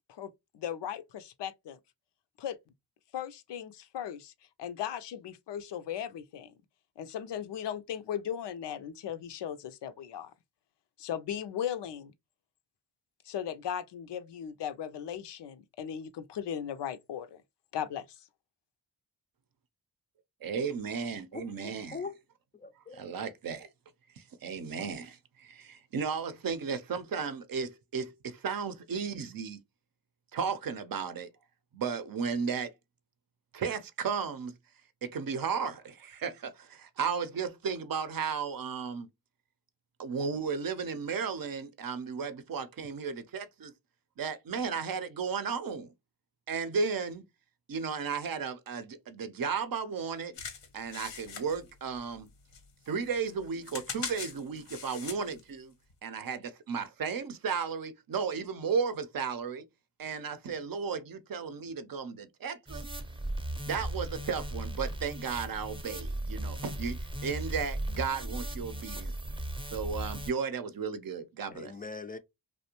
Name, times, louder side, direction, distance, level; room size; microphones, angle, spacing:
voice 1, 0.1-1.8 2.4-2.6 3.1-4.3 4.6-6.5 7.0-10.3 11.0-12.1 13.2-17.4 17.7-18.2, left 9 dB, 75° left, 0.5 m, -37 dB
voice 2, 20.4-21.9 23.0-23.7 24.2-29.6 30.3-31.3 31.7-32.7 33.5-34.5 35.0-39.1 40.0-43.7 44.2-45.9 46.5-47.2 47.7-50.4 50.7-52.3 52.9-55.7 56.0-59.6 60.0-62.9 63.7-69.1 69.7-71.7, right 6 dB, 55° right, 0.6 m, -34 dB
voice 3, 21.3-22.1 22.6-23.0 71.5-72.2, left 4 dB, 20° left, 0.4 m, -42 dB
sound 1, 50.3-52.3 52.5-55.4 55.9-56.0, left 6 dB, 90° left, 0.9 m, -41 dB
sound 2, 62.7-70.3, right 1 dB, 10° right, 0.7 m, -37 dB
2.5 x 2.1 x 2.8 m
cardioid pair, 45°, 43 cm